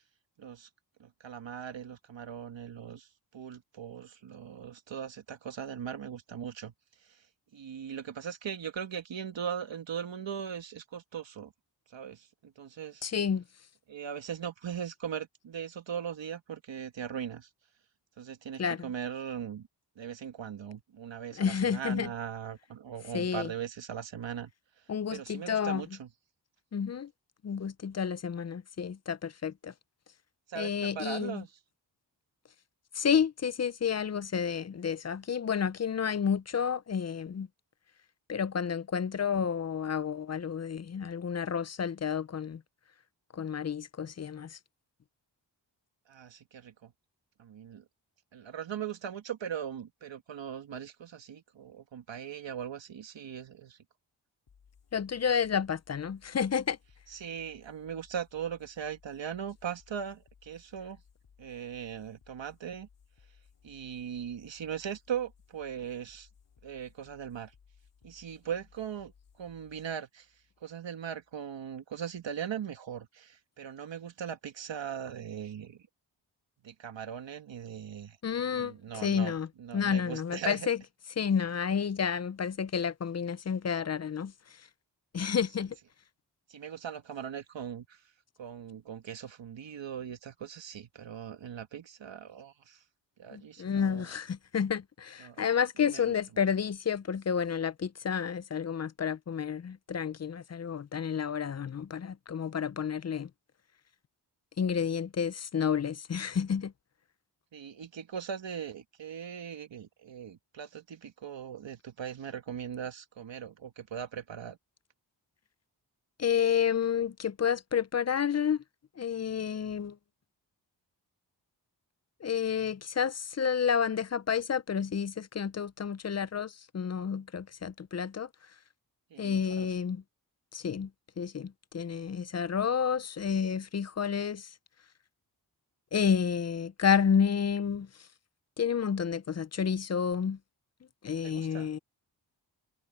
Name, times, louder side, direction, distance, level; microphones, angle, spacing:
voice 1, 0.4-0.7 1.0-6.7 7.0-7.3 7.5-11.5 11.9-13.0 13.9-17.5 18.2-19.7 20.0-24.5 25.1-26.1 30.5-31.6 46.1-46.9 47.4-47.9 48.3-53.8 57.1-61.0 61.4-62.9 63.6-66.3 66.6-67.5 68.0-70.3 70.6-75.8 76.6-78.2 78.5-80.7 86.5-88.0 88.4-92.8 93.2-94.1 95.2-95.4 95.8-96.1 107.5-114.6 129.1-129.7 141.2-141.7, right 8 dB, 85° right, 1.8 m, -39 dB
voice 2, 13.0-13.4 18.6-18.9 21.3-22.1 23.1-23.5 24.9-25.8 26.7-27.1 27.4-29.7 30.6-31.4 32.9-37.5 38.3-42.6 43.3-44.6 54.9-56.8 78.2-79.5 79.7-80.8 81.2-84.3 85.1-85.8 93.3-103.3 104.6-106.7 116.2-118.6 119.0-120.0 122.2-128.3 129.2-130.0 130.5-130.9 131.2-134.5 135.9-137.9 138.6-140.4 141.0-141.8, left 7 dB, 40° left, 0.5 m, -30 dB
sound 1, 54.5-71.5, left 6 dB, 85° left, 5.9 m, -62 dB
wide cardioid pair, 145°, 43 cm